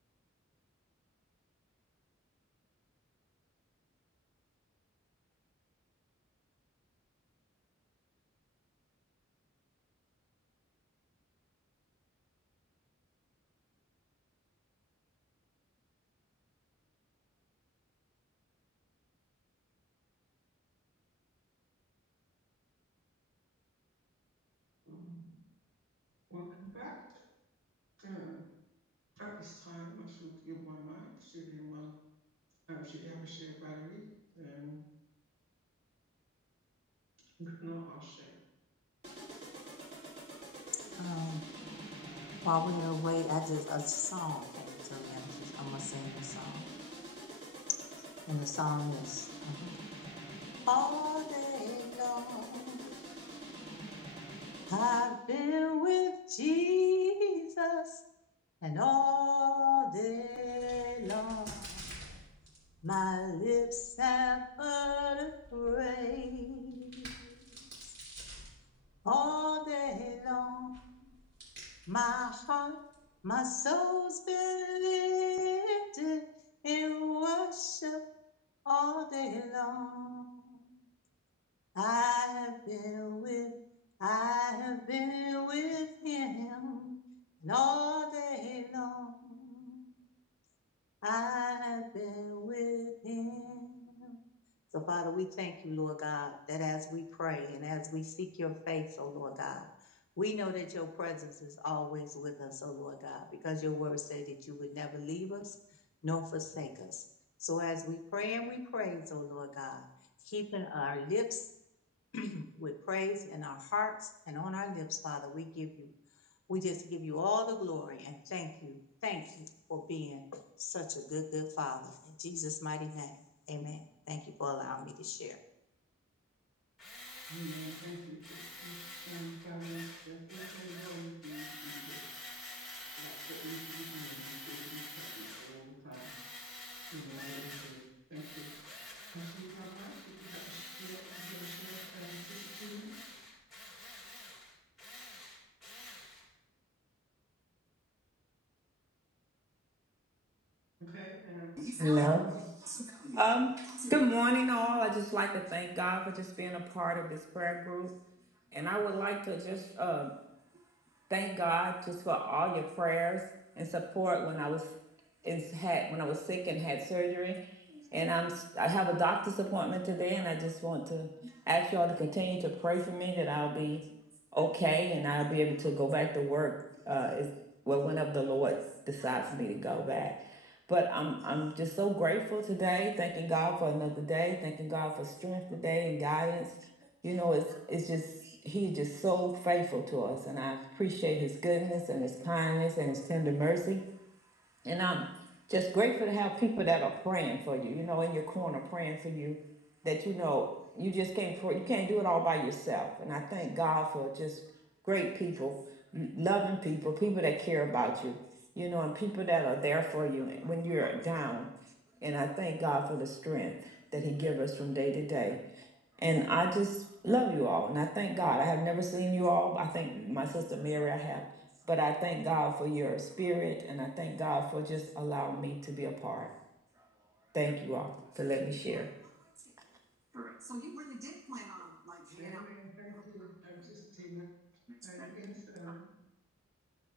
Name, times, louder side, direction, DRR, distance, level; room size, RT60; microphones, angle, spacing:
voice 1, 24.8-25.4 26.3-27.2 28.0-28.5 29.2-32.0 32.7-34.1 34.3-34.9 37.4-38.4 127.3-128.8 129.0-132.0 132.8-136.1 136.9-138.5 139.1-142.9 150.8-151.5 152.3-152.5 232.2-234.3 234.8-236.0, right 1 dB, 75° right, -5 dB, 3.2 m, -47 dB
sound 1, 39.0-55.2, right 1 dB, 35° right, 2.7 m, -47 dB
voice 2, 40.9-41.4 42.4-46.7 48.3-49.8 50.7-53.2 54.7-57.9 58.6-62.2 62.8-67.7 69.0-71.1 71.9-72.8 73.2-76.2 76.6-78.0 78.7-80.8 81.7-83.5 84.0-87.0 87.4-90.0 91.0-94.2 94.7-99.7 100.2-105.5 106.0-107.0 107.4-109.8 110.3-111.4 112.1-115.9 116.5-123.2 123.5-125.4, left 5 dB, 85° left, 7 dB, 0.6 m, -35 dB
Crack, 60.1-73.4, right 1 dB, 55° right, 2.5 m, -52 dB
Tools, 126.8-135.6 135.9-137.9 138.1-146.2, left 1 dB, ahead, 1.6 m, -48 dB
voice 3, 151.6-152.2 152.9-157.9 158.5-160.1 161.1-163.2 163.6-164.7 165.2-173.8 174.3-176.5 176.9-177.3 177.7-178.6 178.9-186.7 187.0-193.9 194.6-195.1 195.5-199.4 199.8-200.5 200.7-204.4 204.9-205.6 205.9-208.2 208.6-211.5 212.0-215.7 216.0-221.2 221.7-226.3 227.3-227.9 228.2-228.9 230.1-232.2, right 1 dB, 15° right, 3 dB, 0.6 m, -32 dB
12.0 x 6.5 x 2.4 m, 0.85 s
head